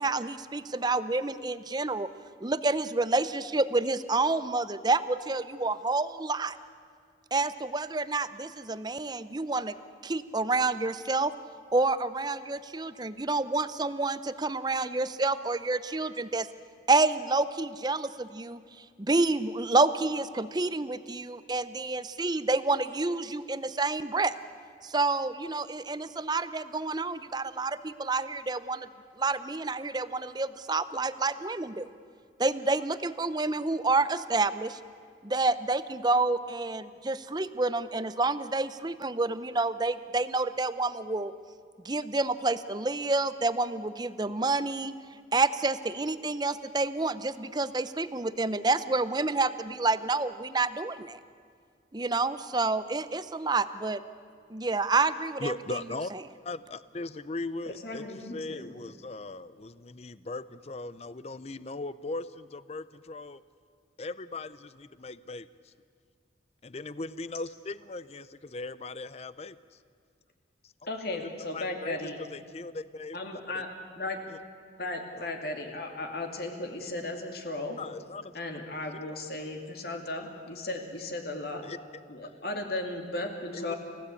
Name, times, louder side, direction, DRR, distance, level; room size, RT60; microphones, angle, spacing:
voice 1, 0.0-2.1 2.4-6.6 7.3-9.7 10.0-11.3 11.7-16.5 16.9-24.4 24.8-28.9 29.2-31.9 32.4-34.8 35.2-41.3 41.8-44.9 45.3-51.2 51.9-54.0 54.5-55.5, right 3 dB, 25° right, 14 dB, 0.7 m, -28 dB
voice 2, 55.4-58.0 58.3-63.4 64.0-65.7 66.6-69.8 70.6-70.7 71.5-73.2 73.4-73.5 75.2-75.3 77.8-78.4 81.6-81.8 82.2-82.3 83.5-83.7, left 3 dB, 35° left, 15 dB, 0.5 m, -39 dB
voice 3, 57.7-58.7 70.9-72.2 73.1-73.7 73.9-74.2 74.8-77.8 78.3-81.6 82.1-83.8, left 2 dB, 55° left, 3 dB, 2.7 m, -36 dB
29.5 x 16.0 x 8.5 m, 2.2 s
head